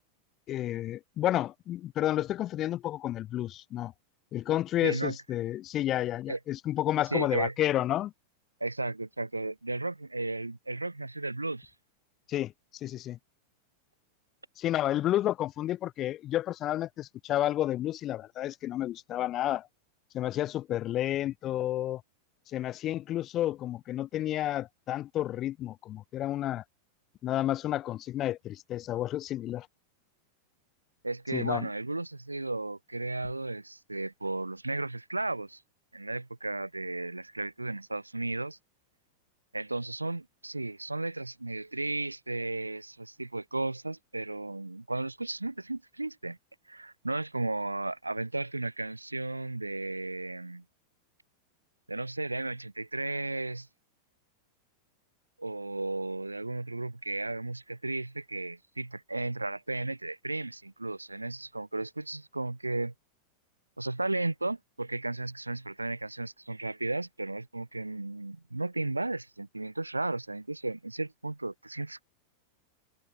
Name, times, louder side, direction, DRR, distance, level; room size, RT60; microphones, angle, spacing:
voice 1, 0.5-3.9 4.3-8.1 12.3-12.5 12.8-13.2 14.6-19.7 20.1-22.0 22.5-26.6 27.2-29.7 31.3-31.7, left 13 dB, 30° left, 2.2 m, -31 dB
voice 2, 4.8-5.1 6.3-6.4 7.1-7.5 8.6-11.7 31.0-35.6 35.9-38.6 39.5-46.4 46.7-50.6 51.9-53.7 55.4-62.9 63.8-72.0, right 2 dB, 85° right, 5.2 m, -34 dB
open air
figure-of-eight pair, 90°, 0 cm